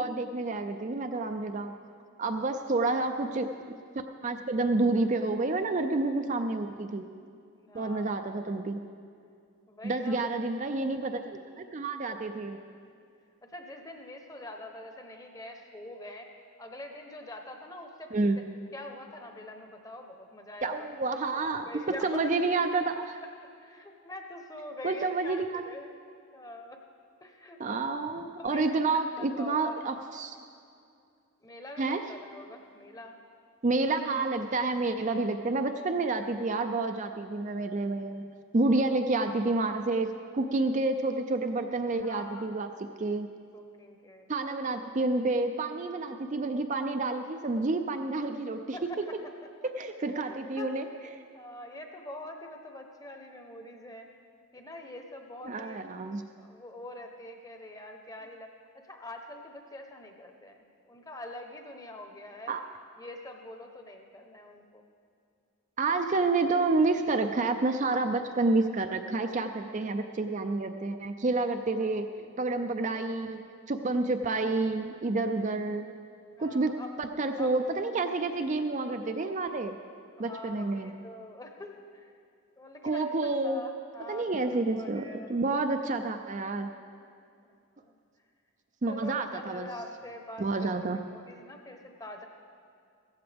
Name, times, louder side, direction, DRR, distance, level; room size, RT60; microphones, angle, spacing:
voice 1, 0.0-1.7 2.2-3.8 4.2-7.1 7.7-8.8 9.8-12.6 18.1-18.4 20.6-21.7 22.0-22.8 24.8-25.6 27.6-30.4 31.8-32.0 33.6-38.2 38.5-40.1 40.3-42.7 43.0-43.3 44.3-48.8 49.8-50.9 55.5-56.2 62.5-62.6 65.8-72.1 72.4-73.4 73.7-75.8 76.4-76.7 77.0-79.8 80.2-80.9 82.8-83.6 84.1-85.0 85.3-86.7 88.8-89.7 90.4-91.0, right 3 dB, 35° right, 6 dB, 0.4 m, -29 dB
voice 2, 2.5-3.0 7.5-8.2 9.7-10.4 13.4-16.3 16.6-18.1 18.7-20.9 21.3-21.4 21.7-22.3 23.6-25.9 26.3-26.8 27.2-27.6 28.4-28.8 29.2-29.8 31.4-33.2 42.0-42.8 43.5-44.3 48.7-49.0 49.6-49.7 50.2-54.1 54.5-55.8 56.4-58.5 58.8-62.5 63.0-64.8 76.4-76.9 77.4-77.5 80.1-82.1 82.6-85.3 87.7-88.0 88.9-90.7 91.1-92.2, left 1 dB, 15° left, 4 dB, 0.9 m, -45 dB
16.0 x 14.5 x 3.5 m, 2.4 s
head